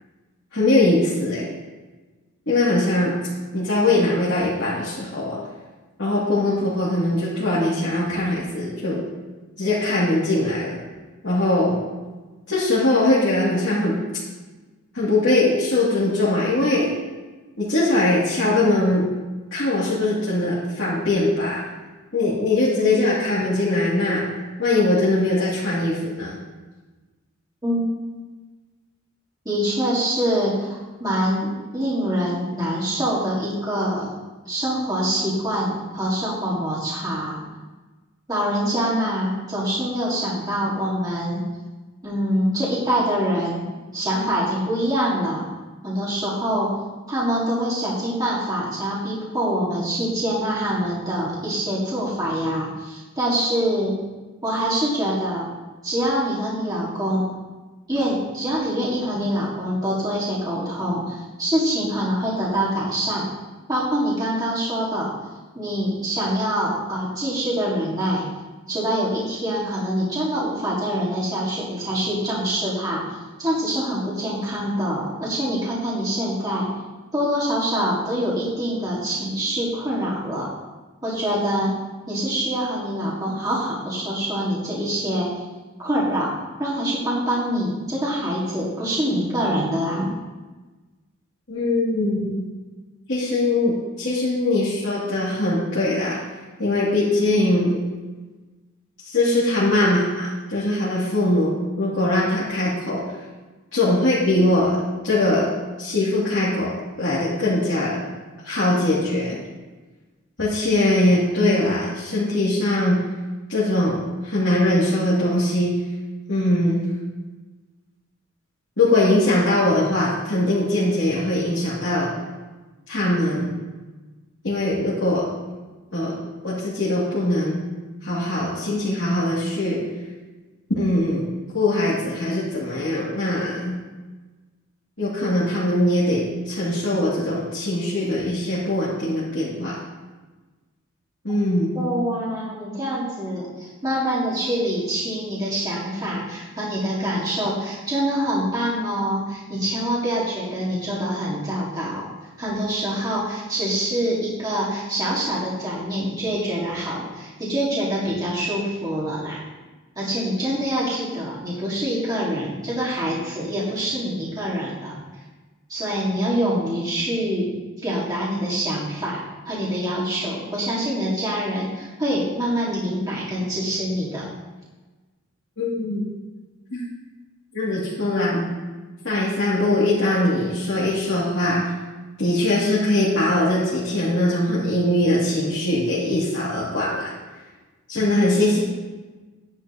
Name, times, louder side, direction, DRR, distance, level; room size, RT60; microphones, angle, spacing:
voice 1, 0.5-1.5 2.5-3.2 3.5-5.4 6.0-9.0 9.6-10.8 11.2-11.8 12.5-14.0 14.9-16.9 17.6-19.1 19.5-21.6 22.1-24.2 24.6-26.4 91.5-92.4 93.1-96.2 96.6-97.8 99.0-103.2 103.7-104.8 105.0-105.5 105.8-108.0 108.4-109.4 110.4-113.0 113.5-115.7 116.3-116.9 118.8-122.1 122.9-123.5 124.4-125.2 125.9-126.1 126.4-127.6 128.0-129.8 130.7-131.2 131.5-133.7 135.0-139.7 141.2-141.8 175.6-176.1 176.7-176.8 177.5-178.5 179.0-181.7 182.2-187.1 187.9-188.6, left 1 dB, 55° left, -10 dB, 2.7 m, -21 dB
voice 2, 29.5-34.1 34.5-37.4 38.3-41.4 42.0-45.5 45.8-46.7 47.1-54.0 54.4-55.5 55.8-57.3 57.9-63.3 63.7-65.1 65.6-68.2 68.7-73.0 73.4-76.7 77.1-80.5 81.0-81.7 82.1-85.4 85.8-86.3 86.6-90.1 141.8-152.1 152.4-159.4 160.0-165.0 165.7-167.5 167.8-174.3, equal, 15° right, -7 dB, 1.9 m, -25 dB
11.5 x 10.5 x 3.0 m, 1.2 s
head